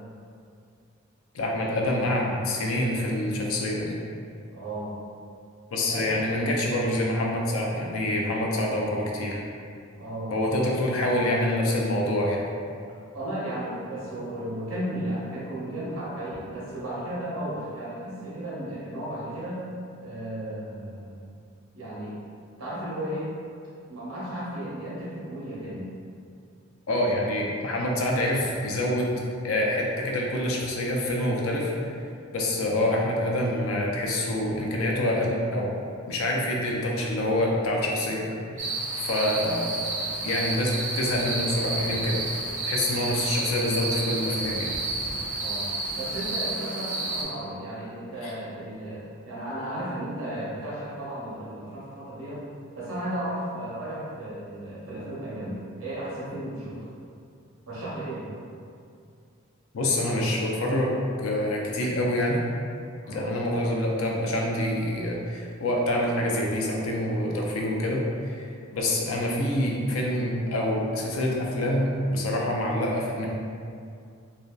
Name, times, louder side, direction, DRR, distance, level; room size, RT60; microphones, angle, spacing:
voice 1, 1.3-4.0 5.7-9.4 10.3-12.4 26.9-29.1 29.4-31.7 32.3-35.7 36.1-38.7 38.9-39.7 40.2-42.2 42.6-44.7 48.2-48.3 59.7-60.9 61.2-62.4 63.1-73.3, left 1 dB, 80° left, -2 dB, 0.4 m, -26 dB
voice 2, 4.5-4.9 5.9-6.1 9.9-10.3 13.1-19.6 20.0-21.3 21.7-22.2 22.6-23.3 23.9-25.9 45.2-52.4 52.7-56.9 57.6-58.3 63.0-63.3, right 1 dB, 85° right, -7 dB, 0.8 m, -34 dB
sound 1, 38.6-47.2, right 2 dB, 40° right, 0.4 m, -30 dB
2.6 x 2.2 x 2.2 m, 2.3 s
head